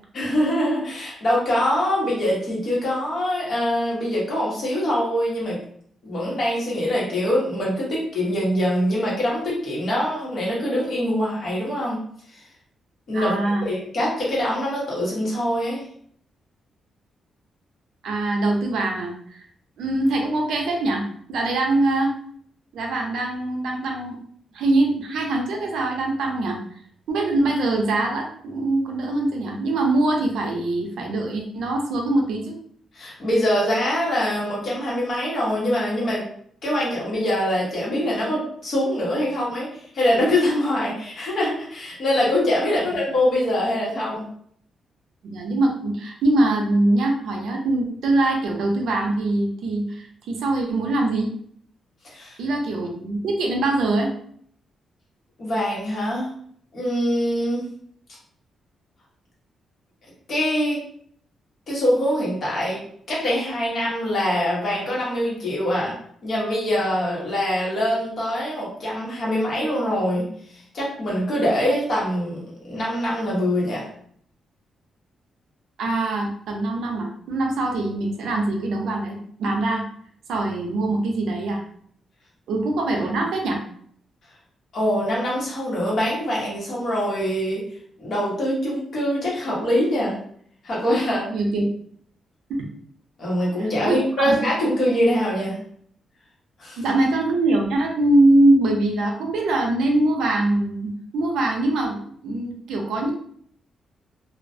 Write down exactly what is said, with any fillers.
Đâu có, bây giờ thì chưa có, ờ, bây giờ có một xíu thôi, nhưng mà vẫn đang suy nghĩ là kiểu mình cứ tiết kiệm dần dần, nhưng mà cái đống tiết kiệm đó không lẽ nó cứ đứng yên hoài đúng không? Nộp tiền cát cho cái đống đó nó tự sinh sôi ấy. À, đầu tư vàng à? Ừm, thấy cũng ok phết nhỉ. Dạo này đang ờ, giá vàng đang đang tăng, hình như hai tháng trước cái sao ấy đang tăng nhỉ. Không biết bây giờ giá đã ừm, có đỡ hơn chưa nhỉ? Nhưng mà mua thì phải phải đợi nó xuống hơn một tí chứ. Bây giờ giá là một trăm hai mươi mấy rồi, nhưng mà nhưng mà cái quan trọng bây giờ là chả biết là nó có xuống nữa hay không ấy, hay là nó cứ tăng hoài. Nên là cũng chả biết là có nên mua bây giờ hay là không. Dạ, nhưng mà nhưng mà nhá, hỏi nhá, tương lai kiểu đầu tư vàng thì thì thì sau này muốn làm gì? Ý là kiểu tiết kiệm đến bao giờ ấy? Vàng hả? Ừm, cái cái xu hướng hiện tại cách đây hai năm là vàng có năm mươi triệu à, nhưng mà bây giờ là lên tới một trăm hai mươi mấy luôn rồi. Chắc mình cứ để tầm 5 năm là vừa nhỉ. À, tầm 5 năm à? năm năm sau thì mình sẽ làm gì cái đống vàng đấy? Bán ra, sau rồi mua một cái gì đấy à? Ừ, cũng có vẻ ổn áp phết nhỉ? Ồ, 5 năm sau nữa bán vàng xong rồi đầu tư chung cư chắc hợp lý nha. Hoặc là Nhiều tiền. ờ, mình cũng chả biết nó giá chung cư như nào nha. Dạo này con cũng hiểu nhá, ừm, bởi vì là không biết là nên mua vàng mua vàng nhưng mà ừm, kiểu có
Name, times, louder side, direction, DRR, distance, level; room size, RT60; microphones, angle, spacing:
voice 1, 0.1-5.6 6.0-12.0 12.3-12.4 13.1-13.3 13.6-15.8 32.9-36.2 36.6-44.2 52.0-52.4 55.4-56.3 56.7-57.6 60.3-60.8 61.7-62.8 63.1-65.9 66.2-73.8 84.7-87.6 88.0-90.1 90.6-91.3 93.2-95.6 96.6-96.8, equal, 45° left, -5 dB, 1.0 m, -24 dB
voice 2, 13.1-13.7 18.0-19.4 19.8-21.0 21.3-22.1 22.7-24.2 24.5-26.6 27.1-32.5 42.8-42.9 45.2-51.3 52.4-54.1 75.8-79.8 80.3-81.6 82.5-83.6 91.3-91.6 92.5-92.7 93.8-94.3 96.8-103.1, right 2 dB, 85° right, 1 dB, 0.5 m, -23 dB
2.3 x 2.0 x 2.5 m, 0.63 s
wide cardioid pair, 150°, 0 cm